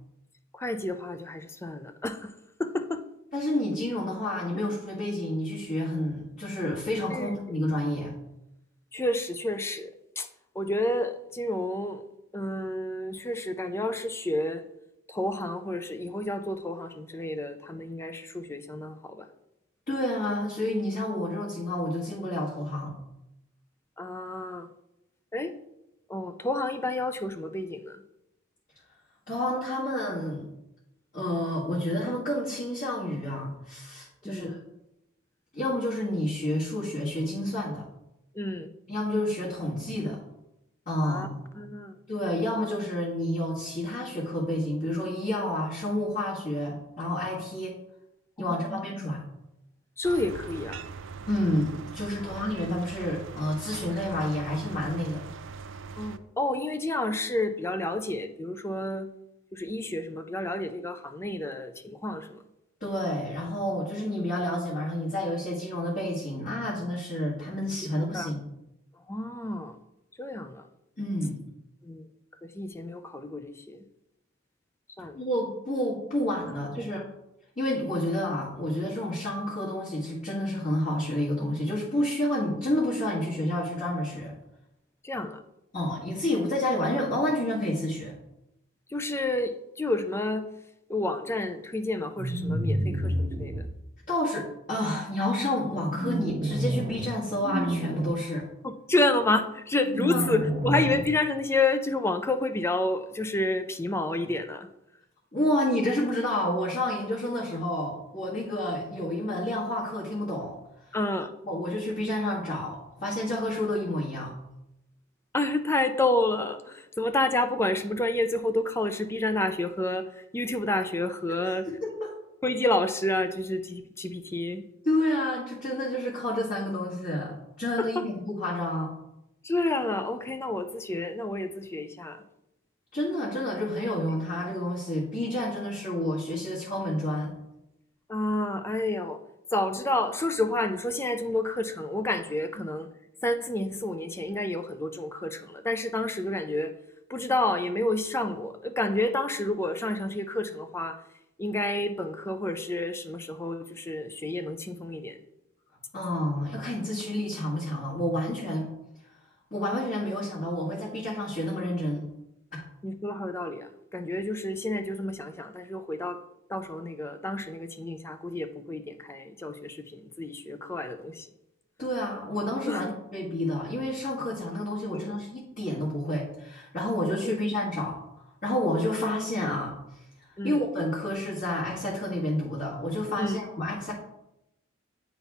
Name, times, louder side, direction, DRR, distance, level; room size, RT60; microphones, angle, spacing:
voice 1, 0.5-2.3 2.6-3.0 4.5-4.6 7.1-7.6 8.9-10.3 10.6-12.0 12.3-14.6 15.1-19.3 24.0-24.7 25.3-25.6 26.1-28.0 34.2-34.5 38.3-38.7 41.0-41.3 41.5-41.9 48.4-48.8 50.0-50.8 52.2-52.3 56.0-59.1 59.5-62.4 68.1-68.3 69.1-69.8 70.2-70.7 71.8-72.0 72.4-73.8 75.0-75.2 76.8-76.9 85.0-85.4 88.9-90.5 90.9-93.7 98.6-104.7 110.9-111.3 115.3-121.7 122.4-124.7 127.8-128.1 129.4-132.2 138.1-139.2 139.5-142.9 143.2-146.7 147.1-151.0 151.4-155.2 162.8-166.2 166.5-171.3 172.7-172.9 174.9-175.0 177.2-177.4 180.4-180.6 183.2-183.4, left 2 dB, 15° left, 9 dB, 0.4 m, -30 dB
voice 2, 3.3-8.1 19.9-22.9 29.3-30.4 31.1-34.6 35.5-37.8 38.9-40.2 40.8-41.4 42.1-47.8 48.4-49.2 51.3-55.2 62.8-68.4 71.0-71.4 75.1-77.0 77.6-84.3 85.7-88.1 94.1-98.5 100.1-100.3 105.3-110.6 111.4-114.3 121.6-122.1 124.8-128.9 132.9-137.3 155.9-158.7 159.5-162.0 162.5-162.6 171.8-177.9 178.4-179.7 180.4-183.9, left 1 dB, 45° left, -10 dB, 1.8 m, -29 dB
sound 1, 50.0-56.2, right 5 dB, 75° right, 0.4 m, -41 dB
sound 2, 92.2-93.6 95.9-97.0 97.4-98.1 99.8-101.0, right 1 dB, 40° right, 0.7 m, -28 dB
9.0 x 4.0 x 3.4 m, 0.88 s
head